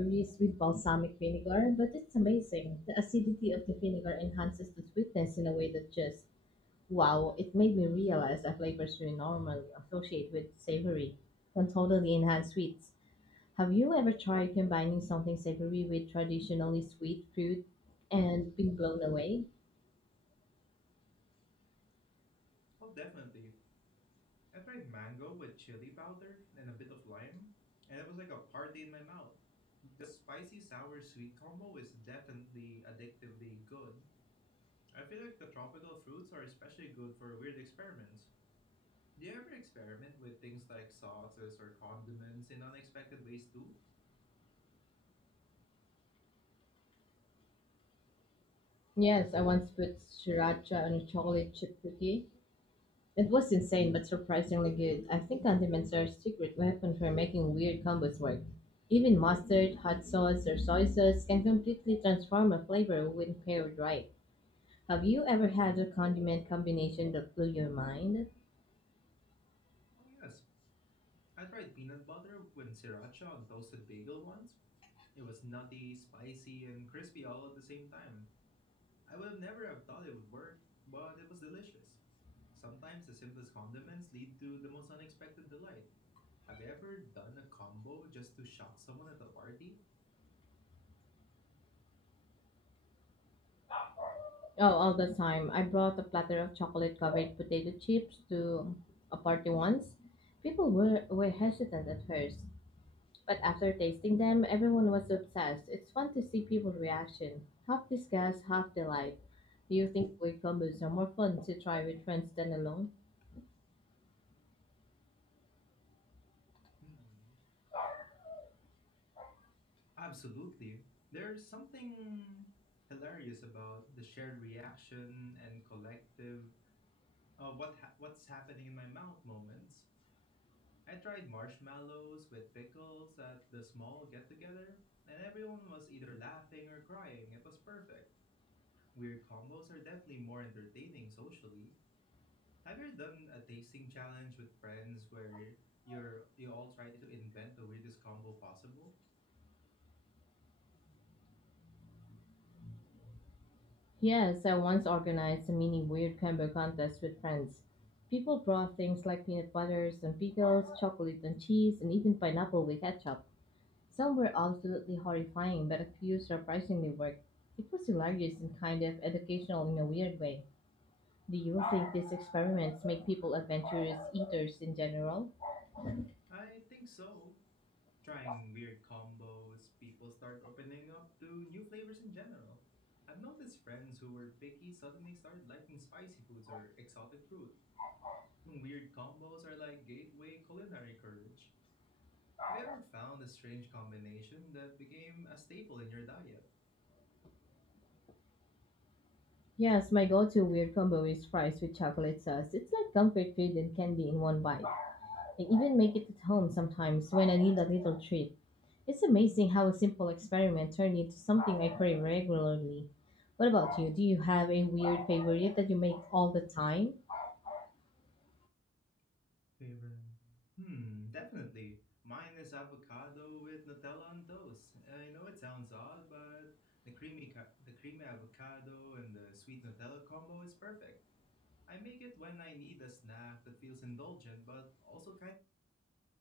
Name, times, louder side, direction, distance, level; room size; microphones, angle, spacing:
voice 1, 0.0-1.9 2.1-4.7 5.0-6.2 6.9-11.1 11.6-12.7 13.3-17.6 18.1-19.4 49.0-52.2 53.2-58.5 58.9-64.0 64.9-68.3 93.7-98.8 99.1-99.9 100.4-102.5 103.3-107.4 107.7-109.1 109.7-112.9 117.7-118.5 119.2-119.3 152.6-152.7 154.0-157.5 158.1-163.2 164.0-167.1 167.7-170.4 171.3-176.1 178.3-178.4 186.5-186.6 187.8-188.2 192.4-192.7 199.6-208.3 208.9-212.8 213.4-217.7, left 2 dB, 30° left, 0.5 m, -33 dB
voice 2, 22.8-23.5 24.5-27.5 27.9-29.4 30.0-34.1 34.9-38.3 39.2-43.7 70.0-70.4 71.4-74.5 75.1-78.3 79.1-80.5 80.9-82.0 82.6-85.8 86.5-89.8 116.8-117.4 120.0-120.8 121.1-122.5 122.9-126.5 127.4-129.8 130.9-138.1 138.9-141.7 142.6-145.6 145.9-148.9 176.3-177.4 178.0-182.6 183.1-187.5 188.4-191.5 192.5-196.5 219.6-221.8 222.0-226.5 226.8-231.0 231.7-235.3, left 2 dB, 50° left, 2.0 m, -51 dB
7.5 x 4.5 x 3.2 m
head